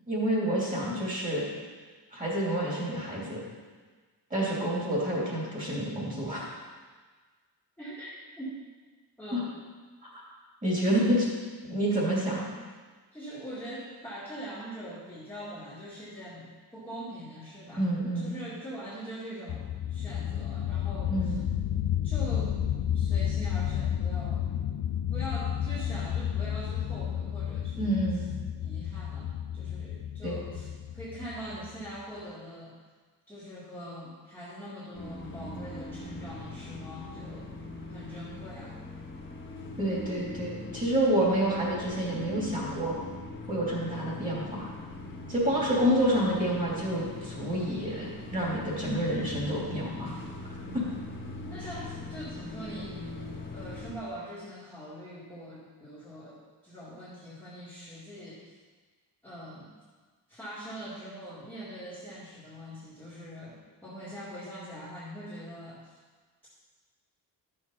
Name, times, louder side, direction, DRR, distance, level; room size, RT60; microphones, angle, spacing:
voice 1, 0.1-1.4 2.1-3.4 4.3-6.5 9.3-9.4 10.6-11.3 11.7-12.4 17.7-18.3 21.1-21.4 27.8-28.2 30.2-30.4 39.8-43.0 43.5-44.7 45.3-50.1 50.4-50.5, right 1 dB, 20° right, -5 dB, 3.2 m, -28 dB
voice 2, 7.8-8.1 8.4-8.6 9.2-9.5 13.1-17.9 18.1-21.4 22.0-22.6 22.9-24.5 25.1-28.2 28.6-32.8 33.3-37.5 37.9-38.8 50.6-50.9 51.5-53.0 53.5-58.5 59.2-59.7 60.3-66.0, equal, 5° left, -10 dB, 2.0 m, -43 dB
sound 1, 19.5-31.9, left 10 dB, 50° left, 0.6 m, -31 dB
sound 2, 34.9-53.9, left 2 dB, 30° left, 1.4 m, -41 dB
12.0 x 6.4 x 5.6 m, 1.4 s
wide cardioid pair, 175°, 39 cm